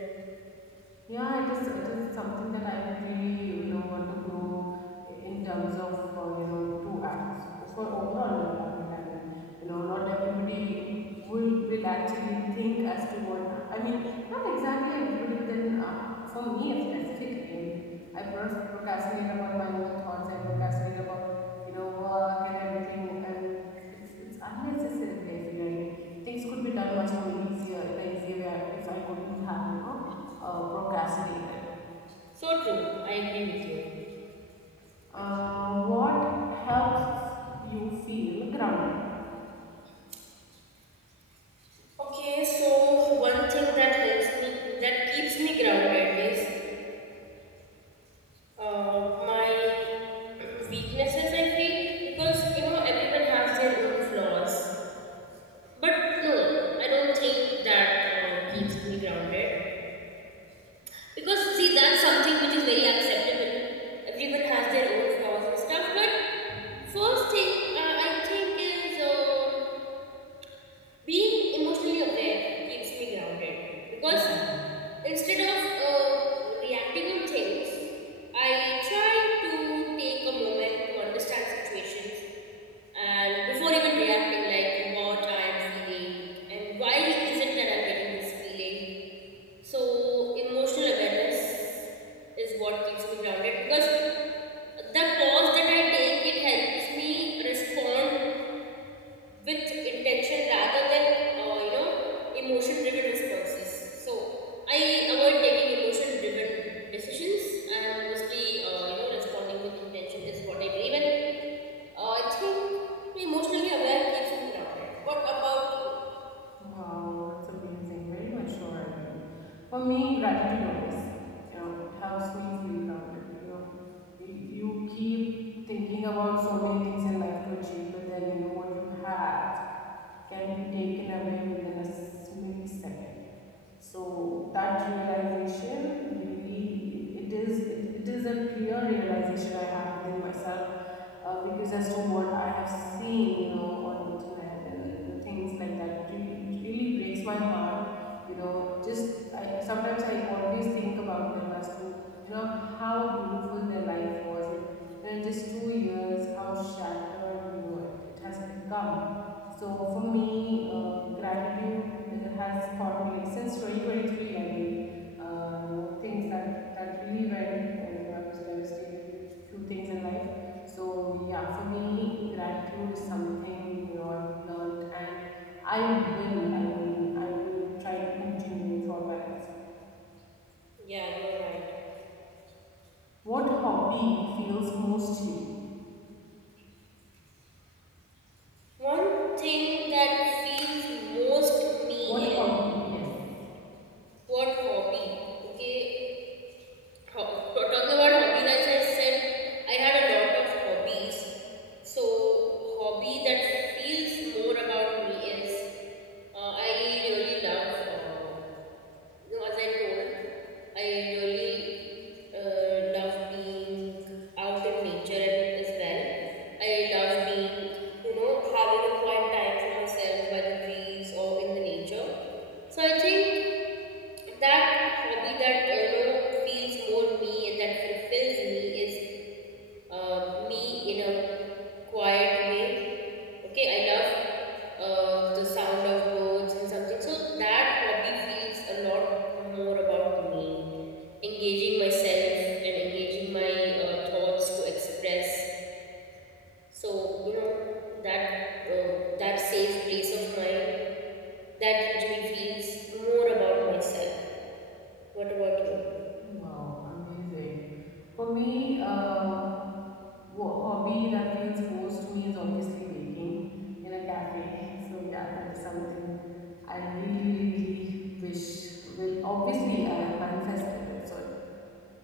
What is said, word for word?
Yeah, it is. It is something that I really, you know, want to grow in terms of uh, you know two acts for overall development. I mean, you know, not everybody will will actually think as to what. I mean, not exactly everybody, but then uh, for me specifically, I pros- procrastinate about my own thoughts. I procrastinate about you know work and everything, and it's it's unnecessary. I feel like things could be done much more easier, in an easier way if I couldn't have you know uh, procrastinated. So true. I agree with you. Uh, what helps you feel grounded? Okay, so one thing that helps me, that keeps me grounded is uh, my weaknesses, I feel, because you know everyone has their own flaws. But no, I don't think that uh, keeps me grounded. Because see, that's something which is very acceptable. Everyone has their own flaws and stuff. But first thing uh, I think is uh, being emotionally aware keeps me grounded. Because instead of uh, reacting on things, I try to take a moment to understand situations and before even reacting, like what I am feeling and why is it that I'm getting this feeling. So emotional awareness is what keeps me grounded because the pause that I take, it helps me respond with intention rather than uh, you know emotion driven responses. So I avoid taking emotion driven decisions and mostly uh, you know responding with intention is what I believe in. uh, I think emotionally aware keeps me grounded. What about you? Wow, that's amazing. Very mature, I think. For me, gratitude always, you know, it helps me feel grounded. You know, you, you keep thinking about so many things in life to achieve, but then you know what you have can be taken away within a s- millisecond. So that realization really, it is it, it is a clear realization I have within myself, uh, because as to what I have seen, you know, on internet and, and things like that, it really, it really breaks my heart. You know, just I sometimes I always think about them as to you know how beautiful their life was, and in just two years how shattered you know it, it has become. So for me, uh, gratitude uh, has taught me like since twenty twenty-three, I mean, uh, you know, things that that really went and you know, I was devastated with few things in life. So yeah, for me, gratitude is something you know I've learned, and I will, I mean, I will try to continue throughout my life. Yeah, you're right. What hobby feels most you? One thing that feels most What me is hobby? Yes. what hobby. Okay, Ho- talking about hobbies, as I said, I had a lot of hobbies. So, hobby that feels more about me is uh, I really love, uh, you know, as I told, I really uh, love being out in nature as well. I love being, you know, having a quiet time for myself by the trees or in the nature. So I think that hobby that uh, you know feels more me and that fulfills me is uh, me in a quiet way. Okay, I love uh, the sound of birds and something. So that hobby feels a lot more about me, engaging myself and engaging my uh, thoughts to express. So you know that uh, that safe place of mine that usually feels more about myself. What about you? Wow, amazing. For me, uh, Wo- hobby that feels most to me is obviously baking in a cafe. So yeah, that is something I really, really wish will obviously I have manifested it. So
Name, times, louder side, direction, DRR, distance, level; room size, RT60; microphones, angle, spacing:
voice 1, 1.1-7.3 7.6-17.9 18.1-21.4 21.6-30.1 30.4-31.6 35.1-37.1 37.4-39.0 50.6-51.0 52.1-52.3 58.5-58.9 66.5-67.1 74.1-74.6 110.1-110.4 116.6-121.1 121.5-123.7 124.2-125.3 125.7-129.6 130.3-131.9 132.3-133.1 133.9-147.8 148.3-152.0 152.2-154.7 155.0-159.0 159.6-164.8 165.2-170.3 170.8-175.2 175.6-179.3 183.2-185.5 192.0-193.2 256.2-257.6 258.2-259.6 260.2-263.5 263.8-266.2 266.6-271.2, left 1 dB, 15° left, -3 dB, 5.0 m, -32 dB
voice 2, 32.4-33.8 42.0-46.5 48.6-49.9 50.4-54.7 55.8-59.5 60.9-63.6 64.1-66.2 66.9-69.6 71.0-73.6 73.9-74.3 75.0-77.8 78.3-82.1 82.9-88.8 89.6-91.5 92.4-93.9 94.8-98.3 99.5-101.9 102.3-104.3 104.7-111.1 111.9-112.6 113.1-116.0 180.8-181.6 188.8-192.5 194.3-195.1 195.6-195.9 197.1-199.2 199.7-201.2 201.9-205.5 206.3-208.3 209.2-210.1 210.7-211.6 212.3-214.0 214.4-216.1 216.6-217.7 218.0-222.1 222.7-223.3 224.3-228.9 229.9-231.2 231.9-232.7 233.4-234.1 234.8-239.1 239.4-240.6 241.2-245.4 246.8-247.6 247.9-248.3 248.6-250.7 251.6-254.1 255.1-255.8, right 1 dB, 30° right, 0 dB, 4.0 m, -27 dB
24.5 x 20.5 x 9.2 m, 3.0 s
head